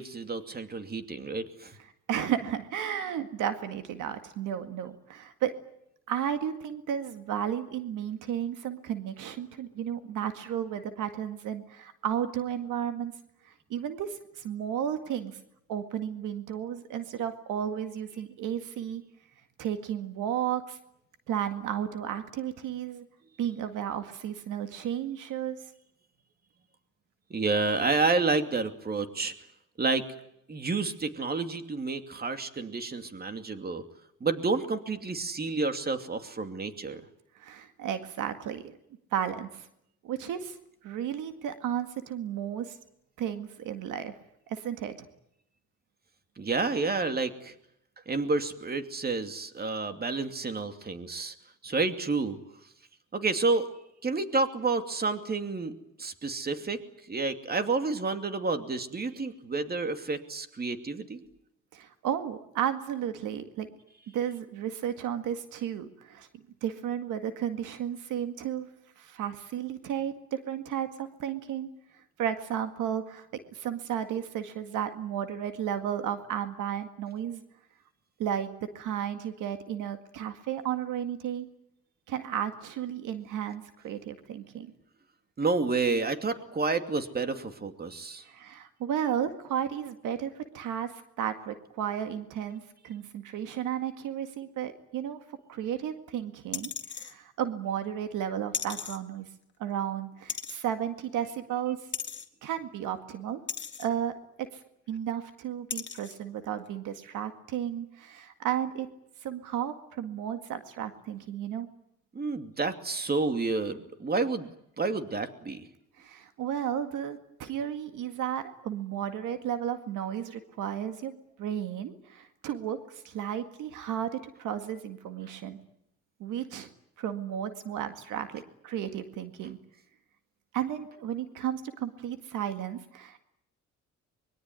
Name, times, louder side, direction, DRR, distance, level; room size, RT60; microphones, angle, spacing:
voice 1, 0.0-1.8 27.3-29.3 29.8-30.0 30.5-33.8 34.2-37.0 46.4-47.5 48.1-51.3 51.6-52.4 53.1-53.7 54.0-55.7 56.0-56.8 57.1-61.3 85.4-88.2 112.1-114.5 114.8-115.7, right 3 dB, 30° right, 8 dB, 2.7 m, -30 dB
voice 2, 2.1-5.5 6.1-13.1 13.5-15.4 15.7-19.0 19.6-20.8 21.3-23.0 23.4-25.6 37.4-38.8 39.1-39.7 40.0-40.6 40.8-42.8 43.2-44.1 44.5-45.1 61.7-63.7 64.1-66.3 66.6-68.7 69.0-71.7 72.2-73.3 73.5-77.4 78.2-81.5 82.1-84.7 88.2-95.2 95.5-99.3 99.6-101.8 102.4-103.4 103.8-104.1 104.5-104.6 104.9-108.9 109.2-111.7 116.0-125.6 126.2-126.7 127.0-129.6 130.5-133.2, right 9 dB, 85° right, 9 dB, 2.0 m, -33 dB
sound 1, 96.5-97.1 98.5-99.0 100.3-100.6 101.9-102.3 103.5-103.9 104.9-105.0 105.7-106.2 106.7-106.8, left 6 dB, 35° left, 2.2 m, -36 dB
24.0 x 22.0 x 9.6 m, 0.78 s
cardioid pair, 90°, 30 cm